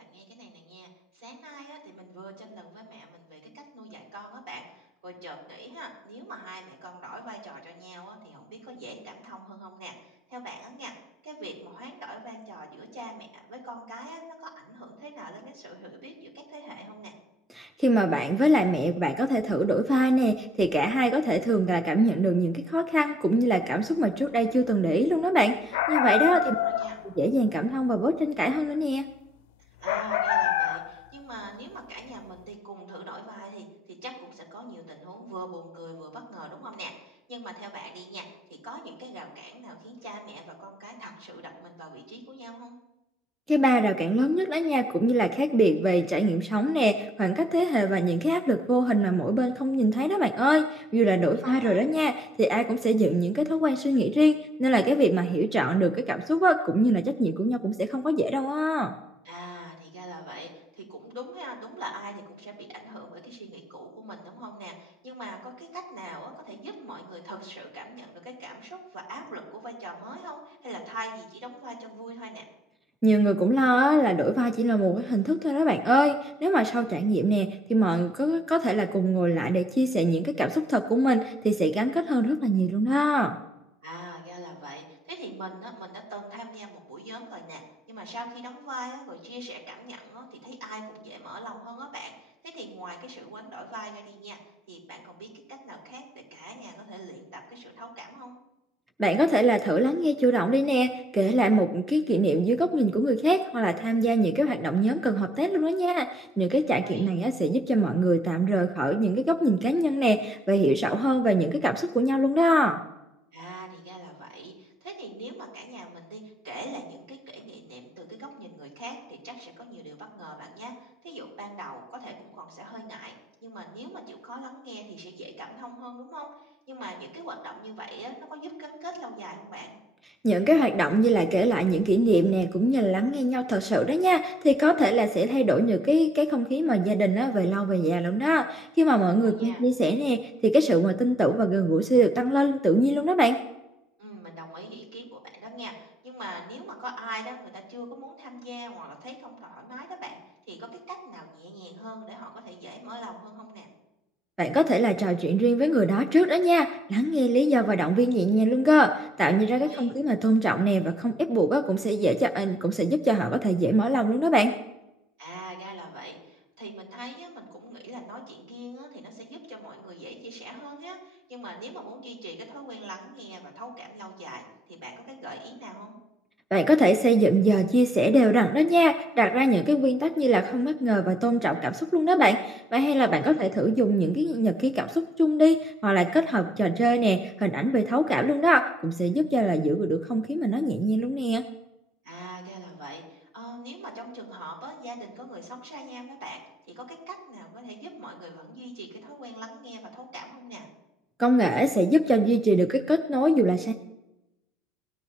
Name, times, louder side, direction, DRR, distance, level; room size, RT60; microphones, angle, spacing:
voice 1, 0.0-10.9 11.2-17.1 26.2-27.0 29.6-42.8 51.3-51.9 59.2-72.4 76.8-77.0 83.8-87.6 87.9-98.3 106.7-107.1 113.3-129.8 139.1-139.6 144.0-153.7 159.5-159.9 165.2-176.0 183.0-183.5 192.0-196.4 196.7-200.7, right 1 dB, 70° right, -2 dB, 5.0 m, -42 dB
voice 2, 17.6-26.6 27.2-29.0 43.5-52.1 52.4-58.9 73.0-83.4 99.0-112.8 130.2-143.4 154.4-164.5 176.5-191.4 201.2-203.7, right 1 dB, 5° right, 8 dB, 0.5 m, -23 dB
sound 1, 25.7-27.1 29.9-31.0, left 11 dB, 80° left, 0.4 m, -26 dB
18.0 x 10.0 x 2.9 m, 0.91 s
supercardioid pair, 160°, 0 cm